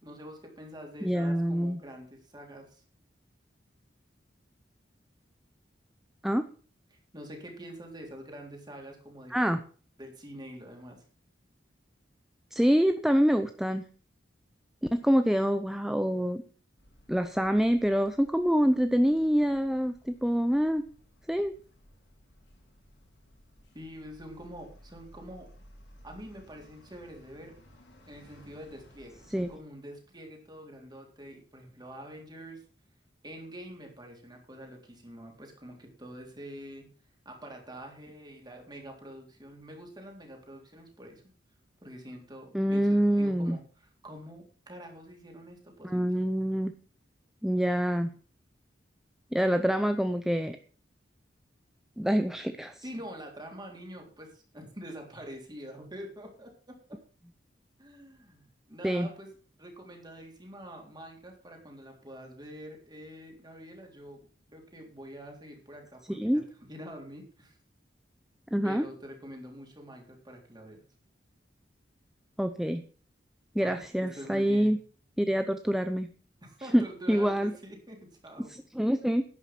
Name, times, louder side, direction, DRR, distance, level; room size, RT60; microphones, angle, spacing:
voice 1, 0.0-2.8 7.1-9.6 10.0-11.0 23.7-25.5 26.0-27.6 28.1-32.6 33.2-36.9 37.3-41.2 41.8-46.1 52.8-56.8 57.8-59.3 59.6-64.2 64.5-67.6 68.6-70.8 73.6-73.8 74.1-74.7 76.4-78.6, equal, 25° right, 2 dB, 3.6 m, -46 dB
voice 2, 1.0-1.8 6.2-6.5 9.3-9.6 12.5-13.8 14.9-16.4 17.1-20.8 21.3-21.5 29.3-29.5 42.5-43.6 45.8-46.7 47.4-48.1 49.3-50.6 52.0-52.8 58.8-59.1 66.1-66.4 68.5-68.9 72.4-72.8 73.5-74.8 75.2-76.1 76.7-77.5 78.7-79.2, equal, ahead, 8 dB, 0.6 m, -26 dB
sound 1, 16.8-29.6, equal, 90° left, 5.4 m, -57 dB
11.0 x 9.1 x 5.9 m, 0.41 s
head